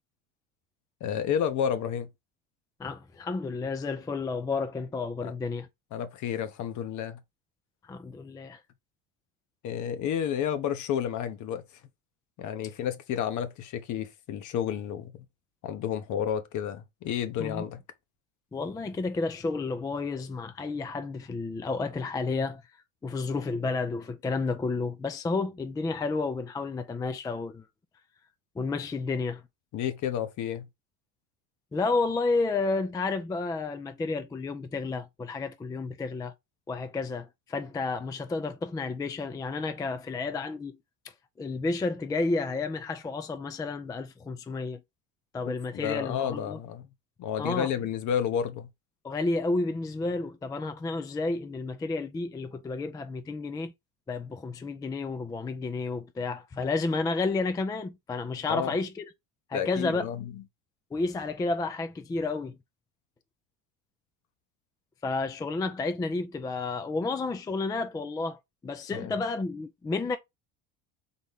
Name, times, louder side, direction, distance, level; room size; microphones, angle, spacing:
voice 1, 1.0-2.1 5.2-5.3 5.9-7.2 9.6-11.6 12.4-15.1 15.6-17.8 29.7-30.7 45.5-46.9 47.2-48.7 58.5-58.7 59.5-60.3 68.9-69.1, left 9 dB, 50° left, 1.0 m, -31 dB
voice 2, 2.8-5.7 7.8-8.6 17.4-17.6 18.5-22.6 23.0-27.6 28.6-29.4 31.7-36.3 36.7-40.8 41.4-44.8 45.3-46.6 47.4-47.7 49.0-53.7 54.1-59.1 59.5-60.0 60.9-62.6 65.0-70.2, left 3 dB, 10° left, 0.4 m, -31 dB
4.1 x 3.0 x 3.4 m
supercardioid pair, 105°, 37 cm